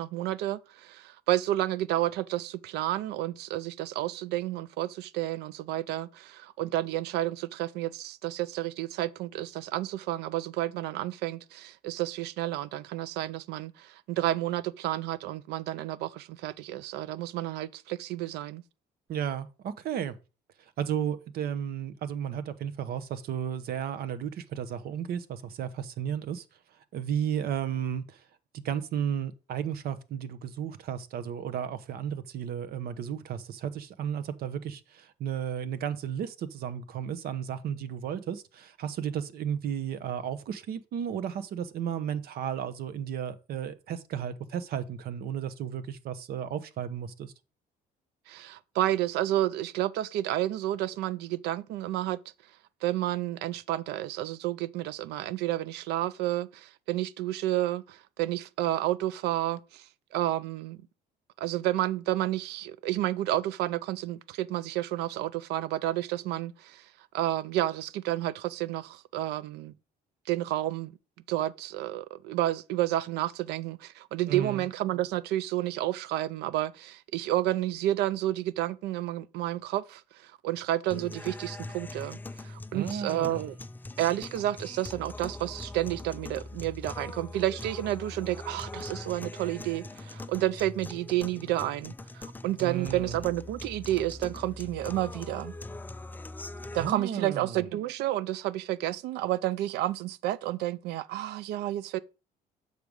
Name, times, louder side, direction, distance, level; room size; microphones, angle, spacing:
voice 1, 0.0-18.6 48.3-52.2 52.8-59.9 60.1-60.8 61.4-66.9 67.1-69.7 70.3-70.9 71.3-82.2 82.4-83.5 84.0-95.5 96.7-102.0, right 14 dB, 85° right, 0.5 m, -30 dB
voice 2, 19.1-20.2 20.6-26.4 26.9-28.2 28.5-47.3 74.3-74.6 82.7-83.4 92.6-93.2 96.8-97.6, right 8 dB, 65° right, 0.8 m, -33 dB
sound 1, 80.9-96.9, left 2 dB, 10° left, 0.4 m, -42 dB
6.7 x 4.8 x 5.1 m
cardioid pair, 110°, 17 cm